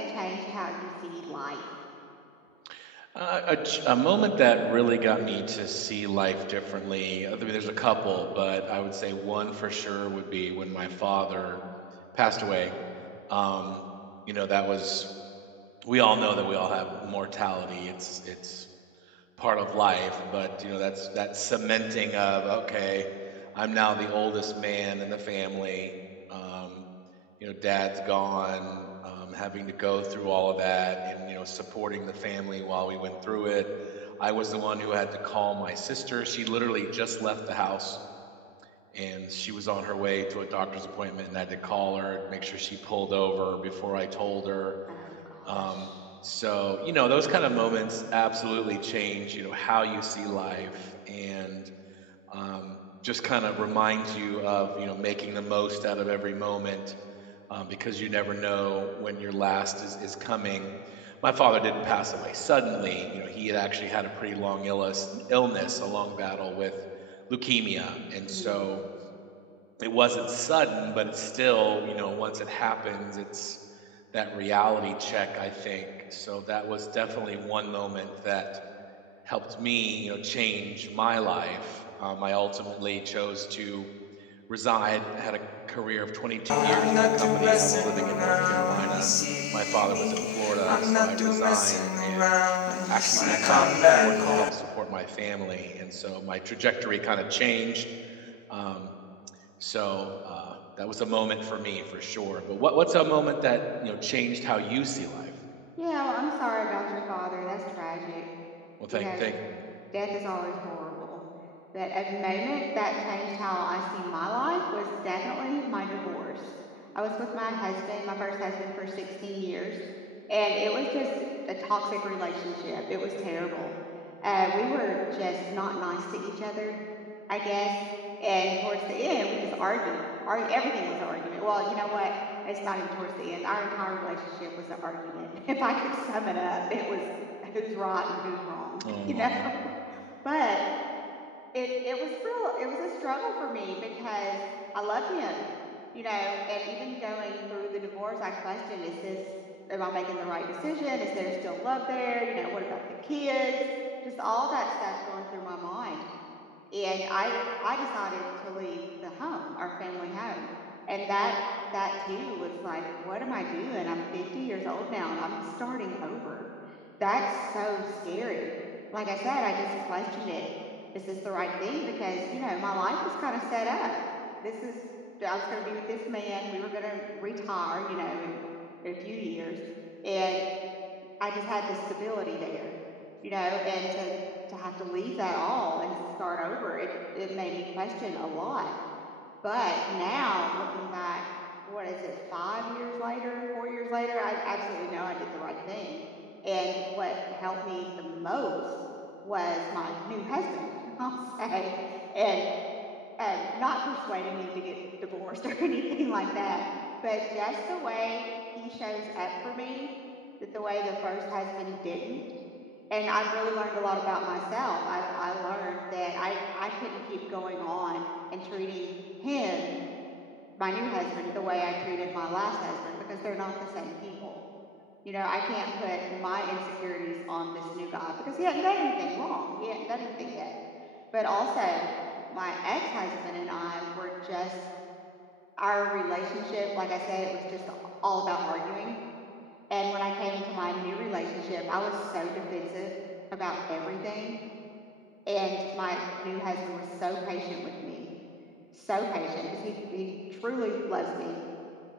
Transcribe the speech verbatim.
changed how you see life? Uh, a, ch- a moment that really got me to see life differently. I mean, there's a couple, but I would say one for sure would be when my father passed away. Um, you know, that was, we all know that we all have mortality. It's it's part of life, but you know, that's that cementing of, okay, I'm now the oldest man in the family. Um, you know, dad's gone, um, having to go through all of that and you know, supporting the family while we went through it. I was the one who had to call my sister. She literally just left the house and she was on her way to a doctor's appointment and I had to call her and make sure she pulled over before I told her. Oh um, gosh. so, you know, those kind of moments absolutely change, you know, how you see life and um, just kind of reminds you of, you know, making the most out of every moment um, because you never know when your last is, is coming. My father didn't pass away suddenly. You know, he had actually had a pretty long illness, illness, a long battle with leukemia. And so Mm. it wasn't sudden, but it's still, you know, once it happens, it's that reality check, I think. So that was definitely one moment that helped me, you know, change my life. Um, I ultimately chose to resign. I had a career of twenty-two years I'm in a not too company. I was messing living in North around, you Carolina. My father was in see. Florida, I'm so I not too resigned messing and around, you actually see. went back to Come back Florida to help home. support my family. And so my trajectory kind of changed. Um, so uh, that was a moment for me for sure. But what, what's a moment that you know changed how you see life? Yeah, well, I'm sorry about your father. That's tragic. Well, You thank know, thank you. death is always horrible. But a moment that changed how I see my life was definitely my divorce. I was with my husband, my first husband, for sixteen years, and it was just a toxic relationship. It was terrible. Uh, we were just not nice to each other, I guess. And towards the end, we just argued. Ar- everything was an argument. Well, you know what? It's not even towards the end. Our entire relationship was an argument. If I could sum it up, it was who's right and who's wrong, Oh you know? my. But it it was real it was a struggle for me because I loved him, you know, and even going through the divorce, I questioned, is this am I making the right decision? Is there still love there? You know, what about the kids? Just all that stuff going through my mind. And I I decided to leave the home, our family home. And that that too was like, what am I doing? I'm fifty years old now and I'm starting over. That's so scary. Like I said, I just questioned it. Is this the right thing? Because, you know, my life was kind of set up. This is I was going to be with this man. We were going to retire, you know, in, in a few years. And I just had the stability there, you know, and to to have to leave that all and start over, it it made me question a lot. But now looking back, what is it, five years later, four years later, I absolutely know I did the right thing. And what helped me the most was my new husband, I'll say. And um, not persuading me to get divorced or anything like that, but just the way he shows up for me, that the way the first husband didn't. And I've really learned a lot about myself. I I learned that I I couldn't keep going on and treating him, my new husband, the way I treated my last husband because they're not the same people. You know, I can't put my insecurities on this new guy because he hadn't done anything wrong. He hadn't done anything yet. But also, my ex-husband and I were just our relationship, like I said, it was just all about arguing. And when I came into my new relationship, I was so defensive about everything. And my new husband was so patient with me, so patient because he, he truly loves me.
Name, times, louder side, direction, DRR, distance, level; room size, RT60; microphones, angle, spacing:
voice 1, 0.0-1.7 44.9-45.9 68.3-68.6 105.8-108.2 108.9-109.2 109.9-111.2 111.7-116.5 116.9-119.8 120.3-123.7 124.2-126.8 127.3-127.8 128.2-132.1 132.5-139.3 139.9-140.6 141.5-144.4 144.7-145.5 145.9-149.3 149.7-153.6 154.0-156.0 156.7-160.5 160.9-161.4 161.7-168.5 168.9-170.4 170.9-174.0 174.4-174.8 175.2-178.4 178.8-179.6 180.0-180.4 181.2-182.7 183.2-184.2 184.5-186.9 187.1-188.7 189.4-191.2 191.7-196.0 196.4-198.8 199.2-202.4 203.2-204.7 205.1-206.6 207.0-208.2 208.6-209.9 210.5-212.2 212.9-218.0 218.3-218.9 219.2-219.7 220.6-224.4 225.1-230.5 231.1-231.9 232.3-234.6 235.6-237.7 238.0-239.0 239.7-242.9 243.3-244.4 245.3-248.1 248.7-251.4, equal, ahead, -2 dB, 2.2 m, -32 dB
voice 2, 2.7-11.6 12.1-12.7 13.3-13.8 14.3-15.1 15.8-18.7 19.4-23.1 23.3-25.9 26.3-26.8 27.4-38.0 38.9-44.7 45.4-45.9 46.2-51.6 52.3-52.8 53.0-56.9 57.5-66.7 67.1-68.8 69.8-73.6 74.1-78.5 79.3-83.9 84.5-85.4 85.7-92.4 92.6-97.9 98.2-98.9 99.6-105.3 108.8-109.6 138.8-139.4, right 10 dB, 30° right, 8 dB, 1.7 m, -29 dB
Human voice, 86.5-94.5, left 13 dB, 30° left, 0.8 m, -24 dB
22.0 x 19.5 x 9.1 m, 2.8 s
figure-of-eight pair, 125°, 41 cm